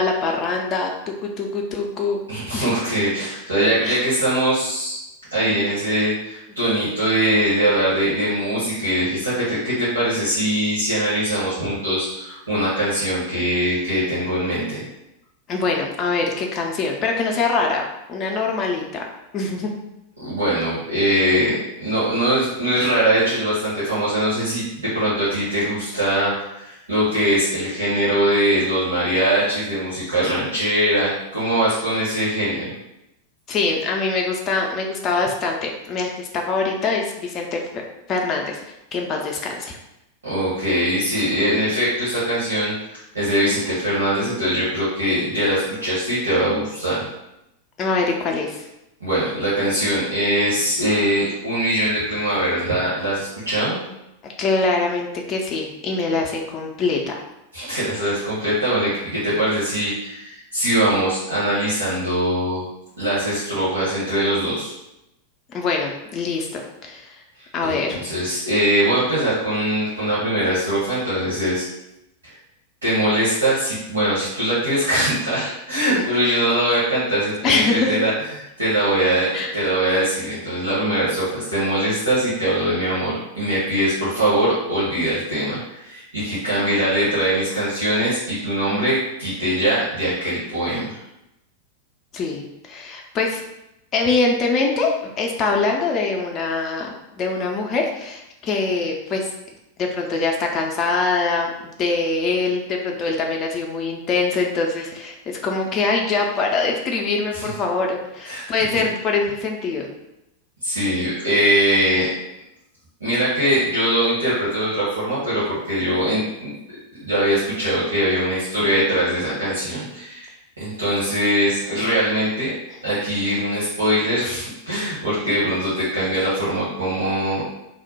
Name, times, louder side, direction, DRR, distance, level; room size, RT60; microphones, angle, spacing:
voice 1, 0.0-2.2 2.5-2.8 3.8-4.0 5.5-5.7 15.5-17.8 18.1-19.0 19.3-19.8 33.5-38.6 38.9-39.8 47.8-48.7 54.2-57.2 65.5-67.2 67.5-68.0 76.0-76.4 77.4-78.0 79.3-79.5 92.1-93.4 93.9-96.9 97.2-99.3 99.8-109.9, left 3 dB, 30° left, 1 dB, 0.4 m, -23 dB
voice 2, 2.3-5.0 5.3-14.8 20.2-32.7 40.2-47.0 49.0-53.8 57.5-62.6 63.0-64.7 67.4-71.6 72.2-72.3 72.8-78.1 78.6-91.0 107.3-107.4 108.3-108.4 108.7-108.8 110.6-112.1 113.0-116.5 117.0-122.5 122.8-127.4, right 1 dB, 75° right, -9 dB, 1.0 m, -22 dB
2.7 x 2.1 x 4.0 m, 0.89 s
figure-of-eight pair, 90°, 0 cm